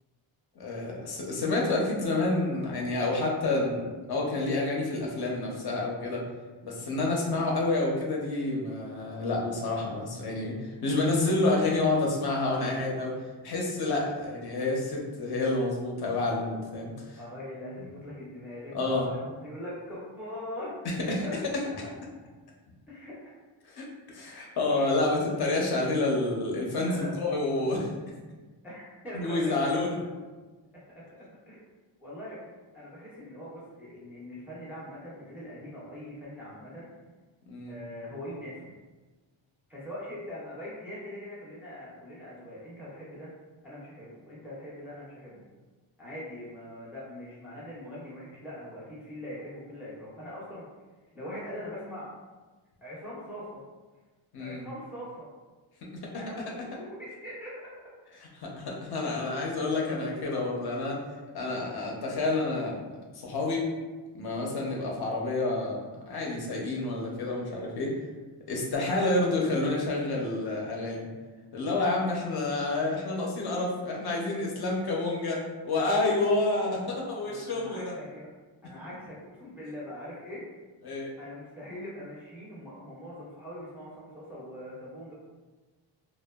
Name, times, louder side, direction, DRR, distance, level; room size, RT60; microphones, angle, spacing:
voice 1, 0.6-6.2 6.6-13.2 13.4-17.2 18.7-19.1 20.8-21.2 21.5-21.6 23.7-27.9 29.1-29.9 37.5-37.8 54.3-54.6 55.9-56.1 58.2-61.0 61.3-62.8 63.1-63.7 64.2-67.9 68.5-71.1 71.5-77.9 80.8-81.1, left 2 dB, 55° left, -2 dB, 0.5 m, -29 dB
voice 2, 17.2-20.7 21.0-21.4 22.9-23.2 24.7-24.9 26.8-27.1 28.6-29.8 30.9-31.0 31.5-31.7 32.0-32.4 32.7-36.9 37.7-38.7 39.7-43.3 43.6-45.5 46.0-50.7 51.1-52.1 52.8-53.6 54.4-55.3 56.1-57.7 77.2-78.3 78.6-80.4 81.2-85.1, left 1 dB, 5° right, -8 dB, 0.4 m, -42 dB
2.7 x 2.1 x 2.2 m, 1.3 s
wide cardioid pair, 170°, 47 cm